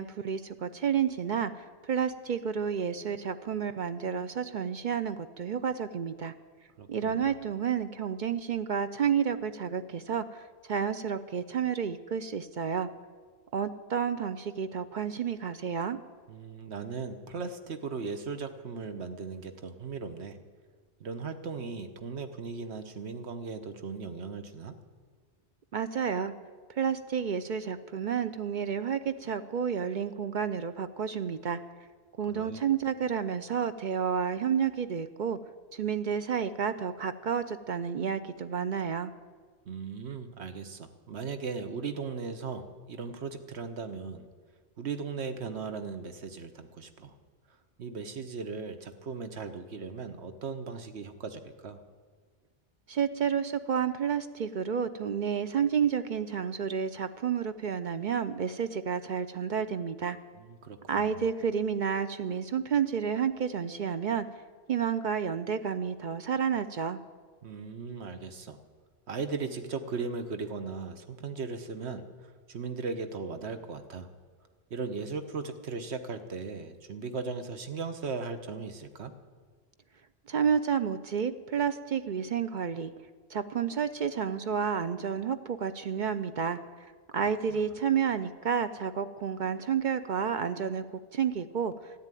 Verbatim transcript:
분리수거 챌린지나 플라스틱으로 예술 작품을 만들어서 전시하는 것도 효과적입니다. 이런 그렇구나. 활동은 경쟁심과 창의력을 자극해서 자연스럽게 참여를 이끌 수 있어요. 어떤 방식이 더 관심이 가세요? 음, 나는 플라스틱으로 예술 작품을 만드는 게 더 흥미롭네. 이런 활동이 동네 분위기나 주민 관계에도 좋은 영향을 주나? 맞아요. 플라스틱 예술 작품은 동네를 활기차고 열린 공간으로 바꿔줍니다. 공동 그래. 창작을 하면서 대화와 협력이 늘고 주민들 사이가 더 가까워졌다는 이야기도 많아요. 음, 알겠어. 만약에 우리 동네에서 이런 프로젝트를 한다면 우리 동네의 변화라는 메시지를 담고 싶어. 이 메시지를 작품에 잘 녹이려면 어떤 방식이 효과적일까? 실제로 수거한 플라스틱으로 동네의 상징적인 장소를 작품으로 표현하면 메시지가 잘 전달됩니다. 음, 그렇구나. 아이들 그림이나 주민 손편지를 함께 전시하면 희망과 연대감이 더 살아나죠. 음, 알겠어. 아이들이 직접 그림을 그리거나 손편지를 쓰면 주민들에게 더 와닿을 것 같아. 이런 예술 프로젝트를 시작할 때 준비 과정에서 신경 써야 할 점이 있을까? 참여자 모집, 플라스틱 위생 관리, 작품 설치 장소와 안전 확보가 중요합니다. 아이들이 참여하니까 작업 공간 청결과 안전을 꼭 챙기고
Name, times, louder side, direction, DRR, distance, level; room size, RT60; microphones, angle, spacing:
voice 1, 0.0-1.5 1.9-6.3 6.9-12.9 13.5-16.0 25.7-26.3 26.8-31.6 32.2-35.4 35.7-39.1 52.9-60.2 60.9-64.3 64.7-67.0 80.3-82.9 83.3-86.6 87.1-90.9 91.1-91.7, right 7 dB, 55° right, 11 dB, 0.6 m, -30 dB
voice 2, 6.8-7.4 16.3-20.4 21.0-24.7 32.3-32.6 39.6-44.3 44.8-47.1 47.8-51.8 60.4-61.2 67.4-68.6 69.1-74.1 74.7-79.1 87.5-87.7, right 4 dB, 70° right, 8 dB, 1.3 m, -38 dB
13.5 x 10.0 x 9.1 m, 1.6 s
omnidirectional pair, 1.2 m